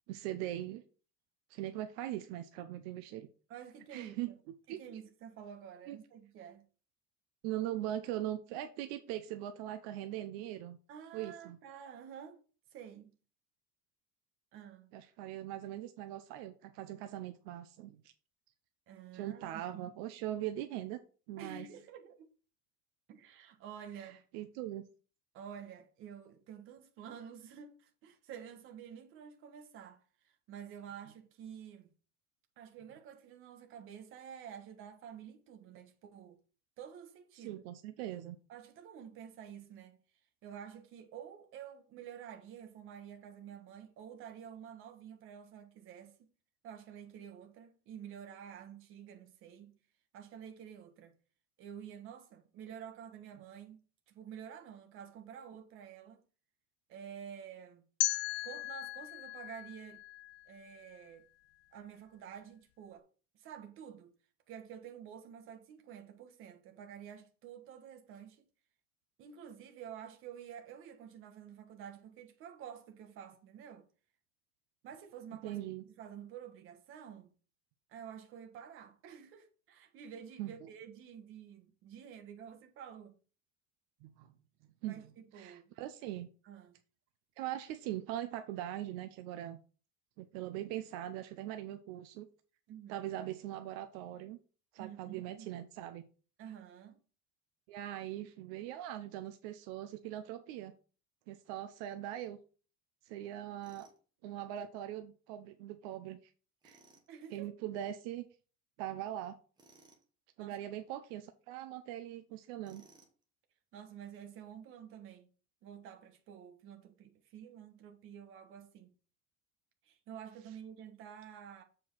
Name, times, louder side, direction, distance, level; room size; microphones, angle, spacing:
voice 1, 0.1-0.8 1.5-3.3 3.9-4.3 4.7-4.8 5.9-6.0 7.4-10.8 11.1-11.6 14.9-18.1 19.1-21.0 21.3-21.7 24.0-24.8 37.4-38.4 75.4-75.8 80.4-80.5 84.0-84.3 84.8-85.0 85.4-86.3 87.4-89.6 90.2-92.3 92.9-94.4 94.7-96.0 97.7-100.7 101.3-102.4 103.0-103.9 104.2-106.2 106.6-106.8 107.3-108.3 108.8-109.4 110.4-112.8, right 13 dB, 70° right, 0.8 m, -41 dB
voice 2, 3.5-4.4 4.7-6.6 10.9-12.4 12.7-13.1 14.5-14.9 18.9-19.9 21.4-22.3 23.1-24.2 25.3-31.9 32.6-36.4 36.8-37.6 38.5-40.0 40.4-46.3 46.6-49.8 50.1-51.1 51.6-56.2 56.9-57.8 58.4-60.0 60.5-61.3 61.7-63.1 63.3-64.1 64.5-68.4 69.2-73.9 74.8-77.3 77.9-83.2 84.9-85.7 86.4-86.8 92.7-93.1 94.8-95.5 96.4-96.9 107.1-107.5 110.4-110.8 113.7-115.3 115.6-118.9 119.8-121.6, right 8 dB, 40° right, 1.3 m, -50 dB
sound 1, 58.0-60.9, left 19 dB, 70° left, 0.5 m, -37 dB
Tools, 103.6-104.0 106.6-107.1 109.6-110.1 112.6-113.2, right 3 dB, 15° right, 1.1 m, -62 dB
7.5 x 4.6 x 4.6 m
cardioid pair, 175°, 32 cm